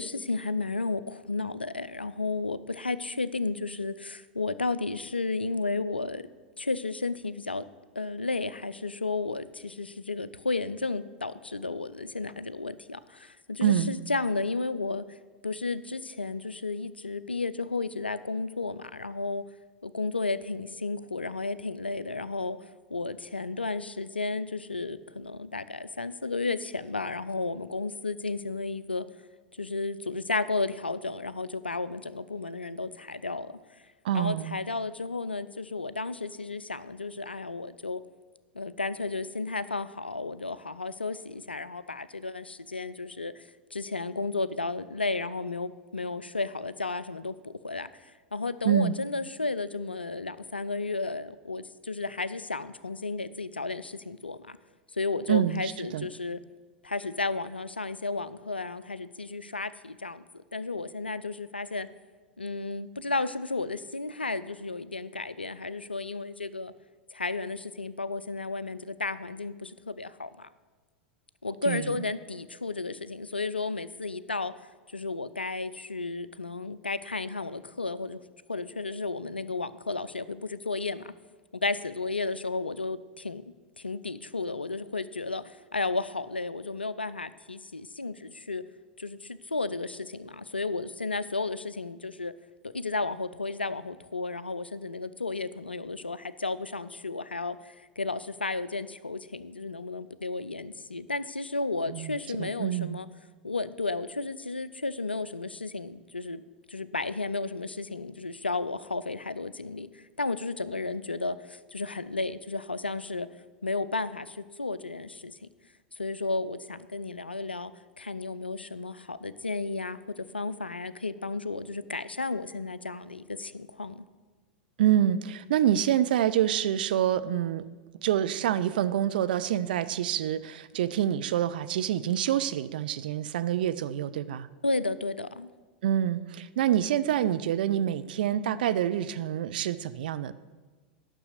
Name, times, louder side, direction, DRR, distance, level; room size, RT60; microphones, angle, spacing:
voice 1, 0.0-6.2 6.6-7.6 8.0-19.4 19.8-29.1 29.6-33.5 34.1-38.0 38.5-54.6 54.9-56.4 56.8-60.2 60.5-61.9 62.4-66.7 67.1-70.5 71.4-74.5 74.9-78.2 78.5-81.1 81.6-83.4 83.8-88.6 89.0-92.3 92.6-103.1 103.4-106.4 106.7-113.3 113.6-115.3 116.0-117.7 118.0-124.0 134.6-135.5, left 3 dB, 90° left, 15 dB, 0.4 m, -33 dB
voice 2, 13.6-14.0 34.0-34.6 48.6-48.9 55.3-56.1 71.7-71.9 101.9-103.0 124.8-127.6 128.0-134.5 135.8-140.3, right 10 dB, 60° right, 13 dB, 0.5 m, -27 dB
9.8 x 6.1 x 6.5 m, 1.3 s
figure-of-eight pair, 90°, 5 cm